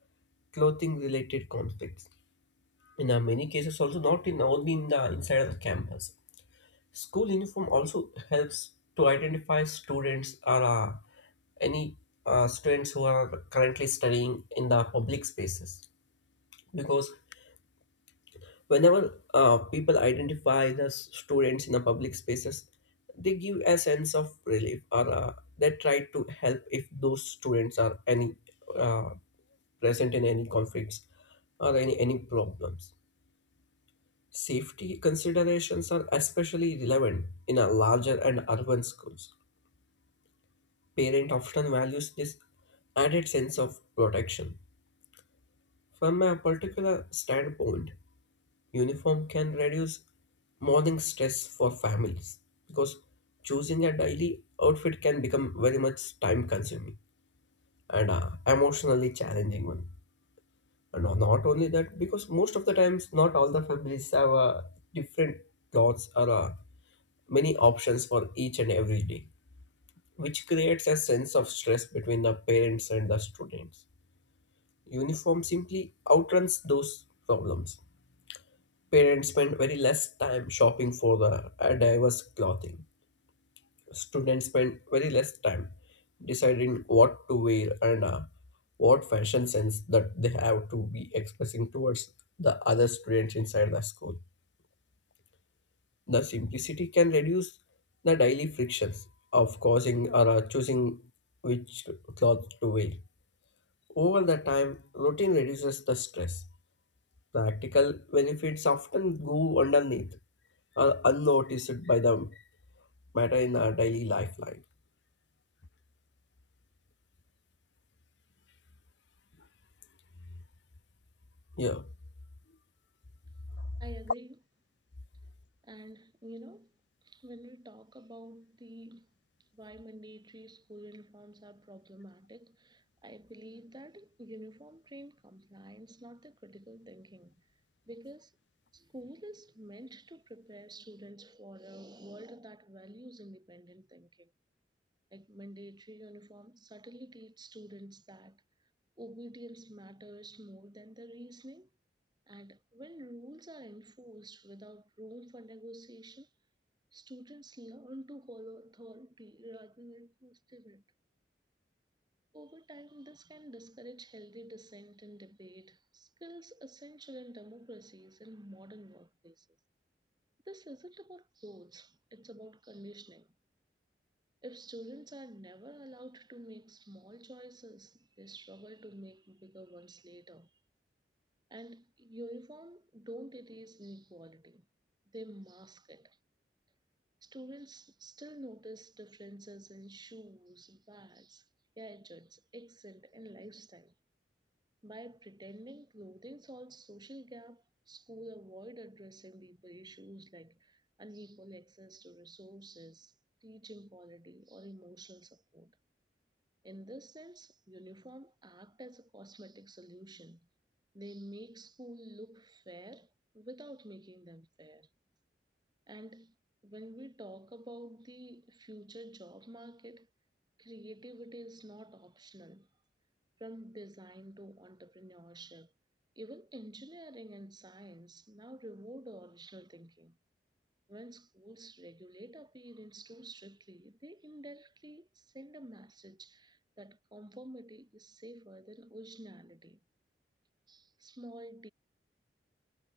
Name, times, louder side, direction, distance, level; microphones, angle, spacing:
voice 1, 0.6-1.9 3.0-6.1 7.0-8.7 9.0-11.0 11.6-11.9 12.3-15.7 16.7-17.2 18.7-22.6 23.2-28.3 28.7-29.2 29.8-31.0 31.6-32.8 34.3-39.2 41.0-42.3 43.0-44.5 46.0-47.9 48.7-50.0 50.6-52.2 52.7-53.0 53.4-56.9 57.9-59.8 60.9-64.7 64.9-65.4 65.7-66.5 67.3-69.2 70.2-73.7 74.9-77.0 77.3-77.7 78.3-78.4 78.9-82.8 83.9-85.7 86.2-88.3 88.8-92.1 92.4-94.2 96.1-97.5 98.0-99.0 99.3-101.0 101.4-103.0 104.0-106.4 107.3-110.1 110.8-112.3 113.1-114.6 121.6-121.9, left 3 dB, 90° left, 1.2 m, -27 dB
voice 2, 123.8-124.4 125.6-126.7 127.0-129.1 129.5-137.5 137.9-138.3 138.7-144.3 145.1-148.4 149.0-151.7 152.3-156.3 156.9-160.8 162.3-169.5 170.4-173.3 174.4-180.5 181.5-184.7 185.1-186.2 187.2-191.5 191.8-193.9 194.8-203.1 203.4-205.8 206.6-210.5 210.9-213.1 213.3-214.9 215.9-216.3 216.6-220.1 220.6-222.7 223.4-225.7 226.2-230.2 230.9-239.8 240.7-241.7, right 1 dB, 25° right, 5.5 m, -50 dB
head